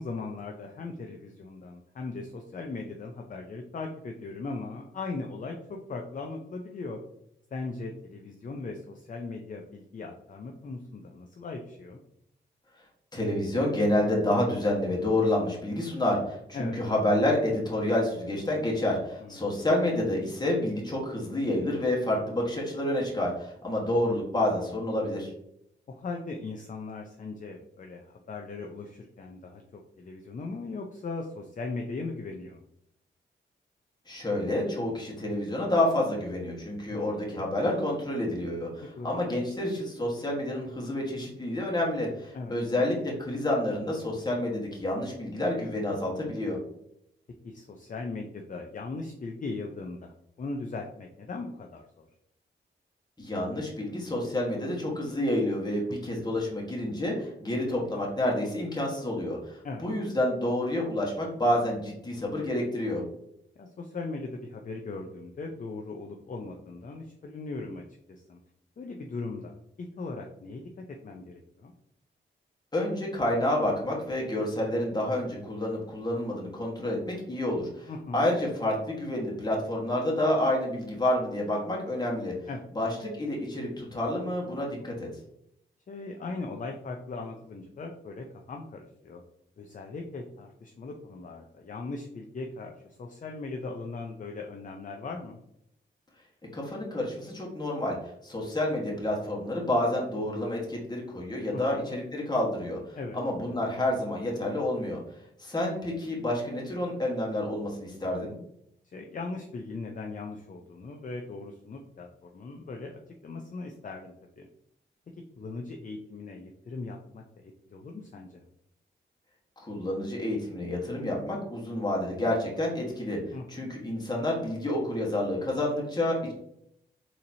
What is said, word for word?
zamanlarda hem televizyondan hem de sosyal medyadan haberleri takip ediyorum ama aynı olay çok farklı anlatılabiliyor. Sence televizyon ve sosyal medya bilgiyi aktarma konusunda nasıl ayrışıyor? Televizyon genelde daha düzenli ve doğrulanmış bilgi sunar. Çünkü Evet. haberler editoryal süzgeçten geçer. Hı hı. Sosyal medyada ise bilgi çok hızlı yayılır ve farklı bakış açıları öne çıkar. Ama doğruluk bazen sorun olabilir. O halde insanlar sence böyle haberlere ulaşırken daha çok televizyona mı yoksa sosyal medyaya mı güveniyor? Şöyle, çoğu kişi televizyona daha fazla güveniyor. Çünkü oradaki haberler kontrol ediliyor. E, Ama doğru. gençler için sosyal medyanın hızı ve çeşitliliği de önemli. Evet. Özellikle kriz anlarında sosyal medyadaki yanlış bilgiler güveni azaltabiliyor. Peki sosyal medyada yanlış bilgi yayıldığında bunu düzeltmek neden bu kadar zor? Yanlış bilgi sosyal medyada çok hızlı yayılıyor ve bir kez dolaşıma girince geri toplamak neredeyse imkansız oluyor. Bu Evet. yüzden doğruya ulaşmak bazen ciddi sabır gerektiriyor. Ya, sosyal medyada bir haberi gördüğümde doğru olup olmadığından şüpheleniyorum açıkçası. Böyle bir durumda ilk olarak neye dikkat etmem gerekiyor? Önce kaynağa bakmak ve görsellerin daha önce kullanıp kullanılmadığını kontrol etmek iyi olur. Hı hı. Ayrıca farklı güvenilir platformlarda da aynı bilgi var mı diye bakmak önemli. Evet. Başlık ile içerik tutarlı mı, buna dikkat et. Şey, aynı olay farklı anlatılınca da böyle kafam karışıyor. Özellikle tartışmalı konularda yanlış bilgiye karşı sosyal medyada alınan böyle önlemler var mı? E, kafanın karışması çok normal. Sosyal medya platformları bazen doğrulama etiketleri koyuyor ya Hı da hı. içerikleri kaldırıyor. Evet. Ama bunlar her zaman yeterli olmuyor. Sen peki başka ne tür ön- önlemler olmasını isterdin? Şey, yanlış bilginin neden yanlış olduğunu ve doğrusunu platformun böyle açıklamasını isterdim tabii. Peki kullanıcı eğitimine yatırım yapmak da etkili olur mu sence? Kullanıcı eğitimine yatırım yapmak uzun vadede gerçekten etkili. Hı hı. Çünkü insanlar bilgi okuryazarlığı kazandıkça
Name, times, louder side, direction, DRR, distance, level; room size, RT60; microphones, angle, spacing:
voice 1, 0.0-7.0 7.5-12.0 16.5-16.8 19.2-19.7 25.9-32.6 36.9-37.4 38.6-39.1 42.3-42.6 47.4-52.1 56.0-56.3 59.6-59.9 63.6-68.4 68.8-70.6 71.0-71.7 77.9-78.3 82.5-82.7 85.9-89.2 89.6-95.4 101.5-101.9 102.9-103.2 108.9-114.5 115.3-118.4 123.3-123.7, left 3 dB, 40° left, 2 dB, 0.5 m, -39 dB
voice 2, 13.1-25.3 34.1-46.6 53.2-63.0 72.7-82.3 82.7-82.9 83.2-85.1 96.5-97.9 98.2-102.8 103.1-105.0 105.4-108.3 119.6-123.2 123.5-126.3, left 1 dB, 20° left, -3 dB, 1.4 m, -29 dB
3.9 x 2.9 x 2.7 m, 0.75 s
cardioid pair, 55°, 20 cm